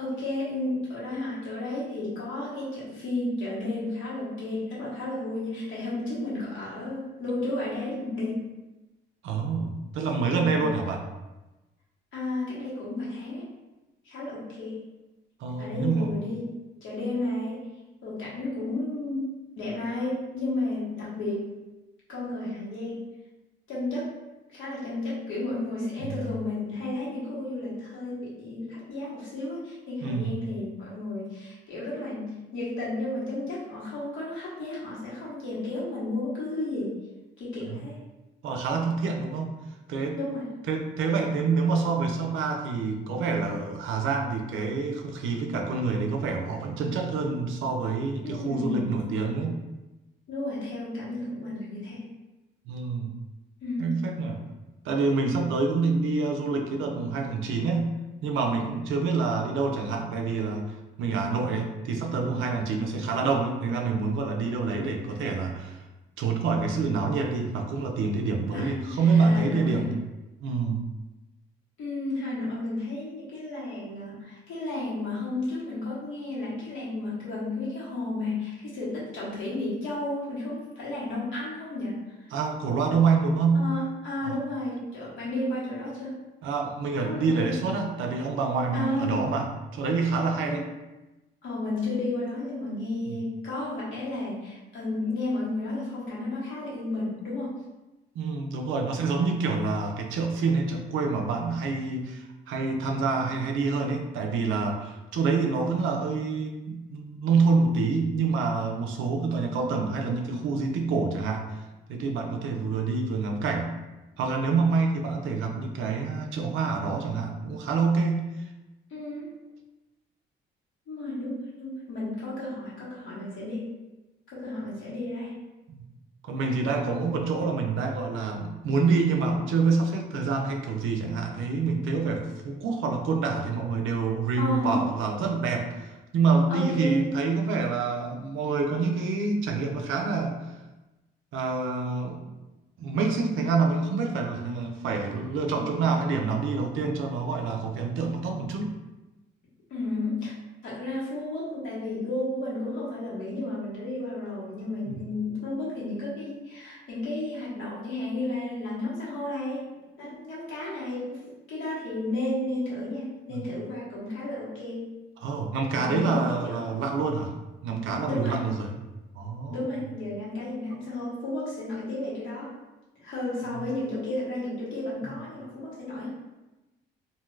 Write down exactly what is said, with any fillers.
OK, ừm, chỗ đó hả? Chỗ đấy thì có cái chợ phiên, chợ đêm khá là OK, rất là khá là vui nha. Tại hôm trước mình có ở lưu trú ở đấy một đêm. Ồ, tức là mới gần đây luôn hả bạn? À, cách đây cũng vài tháng ấy, khá là OK. Ở Ồ, đây nhưng mà vừa đi chợ đêm này, rồi cảnh cũng đẹp này, nhưng mà đặc biệt con người Hà Giang chân chất, khá là chân chất, kiểu mọi người sẽ thường thường mình hay thấy những khu du lịch hơi bị thách giá một xíu ấy, nhưng Hà ừm, Giang thì mọi người kiểu rất là nhiệt tình nhưng mà chân chất, họ không có thách giá, họ sẽ không chèo kéo mình mua bất cứ thứ gì, kiểu kiểu ờ, thế. ờ, khá là thân thiện, đúng không? Thế Đúng rồi. thế thế vậy nếu nếu mà so với Sapa thì có vẻ là ở Hà Giang thì cái không khí với cả con người đấy có vẻ họ vẫn chân chất hơn so với những cái khu du lịch nổi Ừm, tiếng ấy. đúng rồi, theo cảm nhận của mình là như thế. Ừm, Ừm. cách phết nhỉ. Tại vì mình sắp tới cũng định đi, a, du lịch cái đợt mùng hai tháng chín ấy, nhưng mà mình cũng chưa biết là đi đâu chẳng hạn, tại vì là mình ở Hà Nội ấy, thì sắp tới mùng hai tháng chín nó sẽ khá là đông ấy, thành ra mình muốn, gọi là, đi đâu đấy để có thể là trốn khỏi cái sự náo nhiệt đi và cũng là tìm địa điểm mới. Thì không biết bạn Hà thấy địa điểm Nội. ừm, Ừm, Hà Nội mình thấy những cái làng, ờ, cái làng mà hôm trước mình có nghe là cái làng mà gần với cái hồ mà cái sự tích trọng thủy Mỹ Châu á, mình không phải làng Đông Anh không nhỉ? à, Cổ Loa Đông Anh, đúng không? Ờ, à, Ờ, đúng rồi, chỗ bạn đi qua chỗ đó chưa? à, mình ở Khá đi ở là đấy suốt á, tại vì ông bà ngoại mình ở đó à, mà, chỗ đấy thì khá là hay đấy. ờ, mình chưa đi qua đó nhưng mà nghe có vẻ là, ừm, nghe mọi người nói là phong cảnh ở đó khá là yên bình, đúng không? Ừm, đúng rồi, nó sẽ giống như, kiểu là, cái chợ phiên hay chợ quê mà bạn hay hay tham gia, hay hay đi hơn ấy. Tại vì là chỗ đấy thì nó vẫn là hơi, nông thôn một tí, nhưng mà một số cái tòa nhà cao tầng hay là những cái khu di tích cổ chẳng hạn, thế thì bạn có thể vừa đi vừa ngắm cảnh. Hoặc là nếu mà may thì bạn có thể gặp những cái, a, chợ hoa ở đó chẳng hạn, cũng khá là ô kê. Ừm, đúng rồi, đúng rồi, đúng rồi, mình có cơ hội có cơ hội mình sẽ đi, có cơ hội mình sẽ đi đây. Còn mình thì đang có mỗi một chỗ là mình đang, gọi là, muốn đi nhưng mà cũng chưa biết sắp xếp thời gian hay kiểu gì chẳng hạn. Thấy mình thấy có vẻ Phú Quốc hoặc là Côn Đảo thì mọi người đều Ờ, review bảo là rất là đẹp, nhưng mà đi OK. thì thấy có vẻ là mọi người có những cái trải nghiệm nó khá là, ờ, mix ấy, thành ra là mình cũng không biết phải phải lựa chọn chỗ nào hay điểm nào đi đầu tiên cho nó, gọi là, có cái ấn tượng nó tốt một chút. Ừm, thật ra Phú Quốc tại vì gu của mình cũng không phải là biển nhưng mà mình đã đi qua rồi, nhưng mà, Ừm, ừm, Phú Quốc thì những có cái những cái hoạt động chẳng hạn như là lặn ngắm san hô này, đánh ngắm cá này, cái đó thì nên nên thử nha, nên thử qua cũng khá là OK. ồ, ngắm cá đấy Còn là chỗ là lặn luôn hả? Ngắm cá là đúng mình rồi, lặn được rồi. đúng Ồ, rồi, vừa ngắm cá vừa ngắm san hô, Phú Quốc sẽ nổi tiếng về cái đó hơn so với những chỗ kia, thật ra những chỗ kia vẫn có nhưng mà Phú Quốc sẽ nổi hơn.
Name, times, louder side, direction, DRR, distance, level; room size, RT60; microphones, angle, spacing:
voice 1, 0.0-8.4 12.1-13.5 14.0-14.8 15.6-16.4 16.8-17.6 18.0-21.5 22.1-23.0 23.7-24.2 24.5-36.9 37.4-38.0 40.1-40.5 48.2-49.0 50.3-52.0 53.6-53.9 68.5-69.9 71.8-82.0 83.5-86.1 87.0-87.5 88.7-89.3 90.4-90.7 91.4-97.5 118.9-119.3 120.9-123.7 124.3-125.3 134.4-134.8 136.5-137.0 149.7-150.3 150.6-159.7 160.0-164.8 165.8-166.6 168.1-168.4 169.5-172.5 173.0-176.1, left 2 dB, 80° left, -7 dB, 1.4 m, -32 dB
voice 2, 9.2-11.0 15.4-16.2 26.0-26.3 30.0-30.3 37.7-37.8 38.4-39.5 39.9-40.2 40.7-49.6 52.7-53.1 53.8-54.4 54.8-57.9 58.2-65.8 66.2-70.0 70.4-70.8 82.3-83.7 84.2-84.3 86.4-89.5 89.7-90.6 93.1-93.2 98.2-111.6 111.9-113.7 114.2-118.3 125.7-125.8 126.2-140.4 141.3-142.2 142.8-148.7 154.9-155.0 163.3-163.4 165.2-167.4 167.6-168.8 169.1-169.6 173.5-173.6, right 4 dB, 85° right, 3 dB, 0.5 m, -27 dB
2.6 x 2.4 x 3.1 m, 1.1 s
cardioid pair, 90°, 20 cm